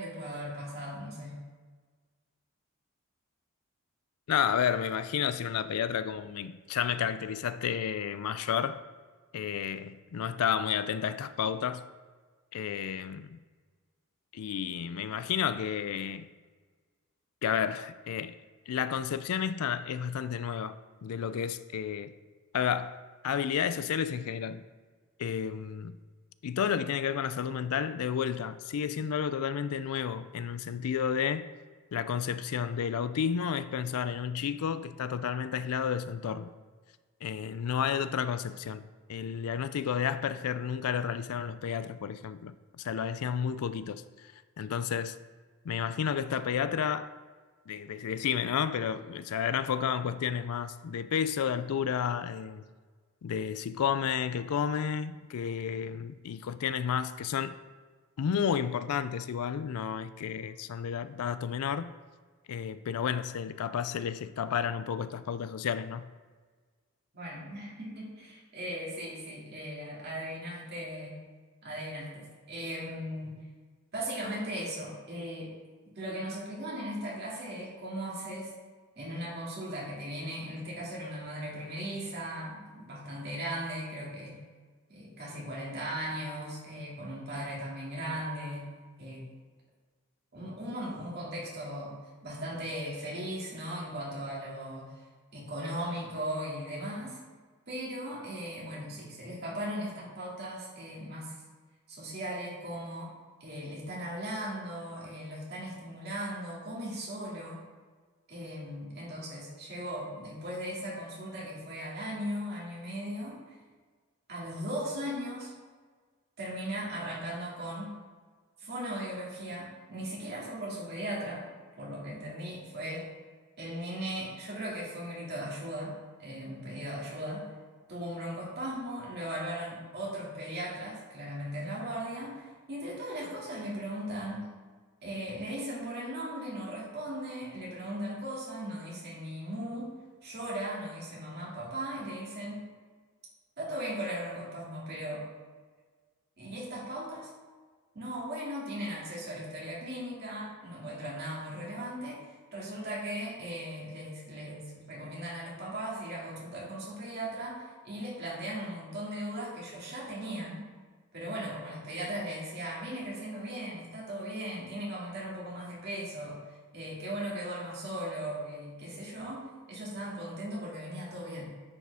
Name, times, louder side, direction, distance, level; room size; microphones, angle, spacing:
voice 1, 0.0-1.4 67.1-71.2 71.6-73.3 73.9-75.5 76.0-78.5 79.0-84.4 84.9-88.7 89.0-89.2 90.3-91.9 92.2-94.9 95.3-97.2 97.7-101.3 101.9-103.1 103.4-107.6 108.3-113.4 114.3-115.5 116.4-118.0 118.6-121.5 121.8-123.1 123.6-127.5 127.9-134.5 135.0-139.9 140.2-142.6 143.6-145.2 146.4-147.3 147.9-160.7 161.1-166.4 166.7-171.5, equal, 45° right, 2.4 m, -38 dB
voice 2, 4.3-8.8 9.3-11.8 12.5-13.4 14.3-16.3 17.4-18.4 18.7-22.1 22.5-23.0 23.2-24.6 25.2-25.9 26.4-31.5 31.9-36.5 37.2-45.2 45.6-47.1 47.7-52.6 53.2-57.5 58.2-61.9 62.5-66.1, left 8 dB, 85° left, 0.4 m, -31 dB
9.7 x 4.9 x 3.5 m
head